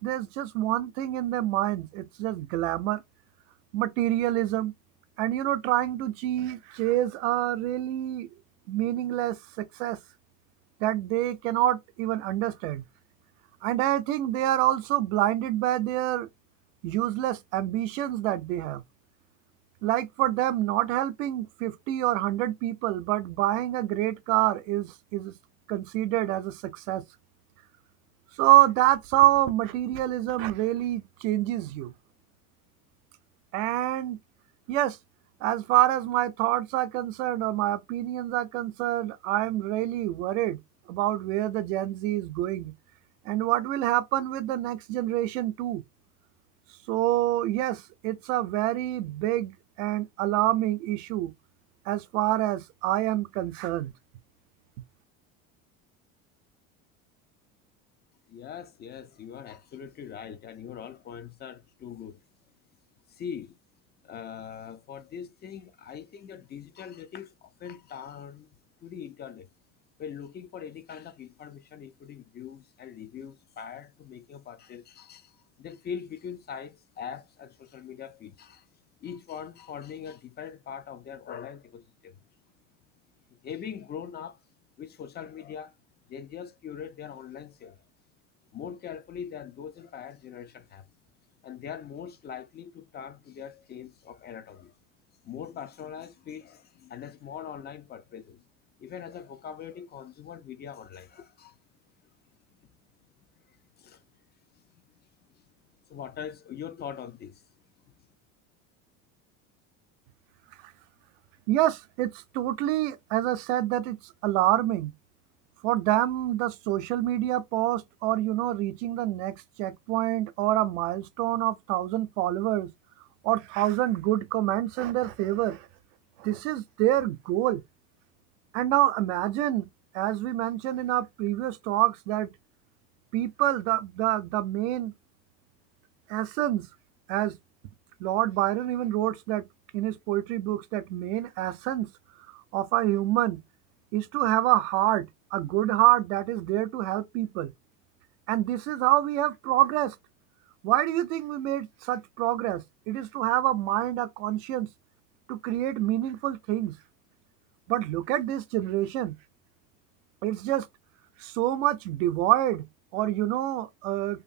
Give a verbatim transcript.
There's just one thing in their minds. It's just glamour, materialism, and you know, trying to che- chase a really meaningless success that they cannot even understand. And I think they are also blinded by their useless ambitions that they have. Like for them, not helping fifty or one hundred people, but buying a great car is, is considered as a success. So that's how materialism really changes you. And yes, as far as my thoughts are concerned or my opinions are concerned, I'm really worried about where the Gen Z is going and what will happen with the next generation too. So, yes, it's a very big and alarming issue as far as I am concerned. Yes, yes, you are absolutely right, and your all points are too good. See, uh, for this thing, I think that digital natives often turn to the internet when looking for any kind of information, including views and reviews prior to making a purchase. They feel between sites, apps, and social media feeds, each one forming a different part of their online ecosystem. Having grown up with social media, Gen Zers curate their online self more carefully than those in prior generation have, and they are most likely to turn to their sense of anatomy, more personalized feeds, and a small online per- presence, even as a vocabulary consumer media online. So, what is your thought on this? Yes, it's totally, as I said, that it's alarming. For them, the social media post or you know, reaching the next checkpoint or a milestone of one thousand followers or one thousand good comments in their favor, this is their goal. And now imagine, as we mentioned in our previous talks, that people, the, the, the main essence, as Lord Byron even wrote that in his poetry books, that main essence of a human is to have a heart, a good heart that is there to help people. And this is how we have progressed. Why do you think we made such progress? It is to have a mind, a conscience, to create meaningful things. But look at this generation. It's just so much devoid or you know uh,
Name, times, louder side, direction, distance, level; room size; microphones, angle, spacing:
voice 1, 0.0-3.0 3.7-4.7 5.2-8.3 8.7-10.0 10.8-12.8 13.6-16.3 16.8-18.8 19.8-25.4 25.7-27.0 28.4-31.9 33.5-34.2 34.7-35.0 35.4-40.6 40.9-42.7 43.2-45.8 46.9-51.3 51.9-53.9 111.5-114.9 115.6-122.7 123.2-125.7 126.2-127.6 128.5-129.7 129.9-132.3 133.1-134.9 136.1-136.7 137.1-137.4 138.0-139.5 139.7-141.9 142.5-143.4 143.9-147.5 148.3-150.0 150.6-154.7 155.3-156.8 157.7-159.2 160.2-160.7 161.2-164.2, right 15 dB, 75° right, 0.6 m, -26 dB
voice 2, 58.3-62.2 63.2-63.6 64.0-67.3 67.6-68.5 68.8-69.5 70.0-75.3 75.6-78.6 79.0-82.2 83.4-84.4 84.8-85.7 86.1-87.8 88.5-90.8 91.4-94.7 95.2-98.4 98.8-101.5 103.8-104.0 105.9-107.3, left 8 dB, 25° left, 0.4 m, -41 dB
2.6 x 2.5 x 2.5 m
supercardioid pair, 90°, 39 cm